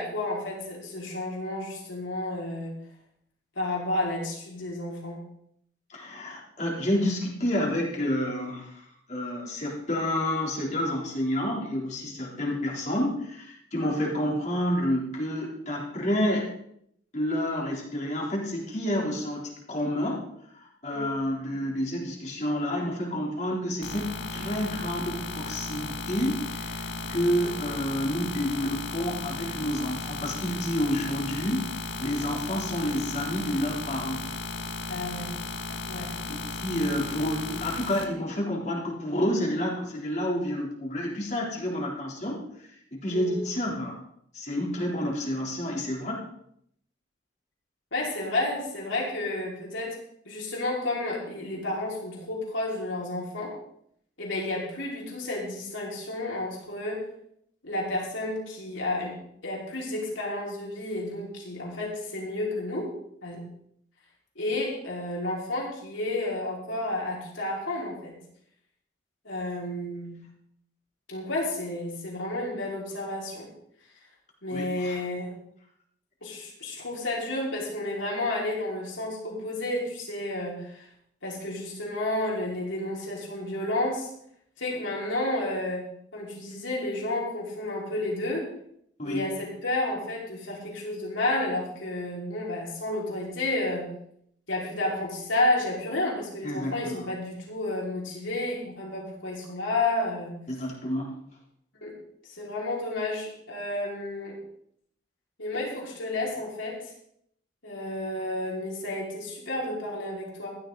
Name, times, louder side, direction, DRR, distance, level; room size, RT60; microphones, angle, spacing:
voice 1, 0.0-2.8 3.6-5.3 20.9-21.2 34.9-35.3 35.9-36.1 43.1-43.6 47.9-50.0 50.3-53.6 54.2-57.1 57.6-59.1 59.4-62.9 63.2-63.5 64.4-68.2 69.2-70.2 71.1-73.5 74.4-75.3 76.2-80.9 81.2-84.1 84.6-85.9 86.1-88.5 89.0-93.9 94.5-100.4 101.8-102.0 102.3-104.4 105.4-106.9 107.6-110.6, left 2 dB, 90° left, -3 dB, 5.1 m, -31 dB
voice 2, 5.9-16.5 17.1-20.3 20.8-31.7 32.0-34.3 36.3-42.4 42.9-44.0 44.3-46.2 74.5-75.0 89.0-89.2 96.4-97.0 100.5-101.1, equal, 35° left, -2 dB, 3.5 m, -29 dB
sound 1, 23.8-38.0, left 3 dB, 65° left, 1.5 m, -35 dB
15.0 x 13.0 x 4.0 m, 0.70 s
head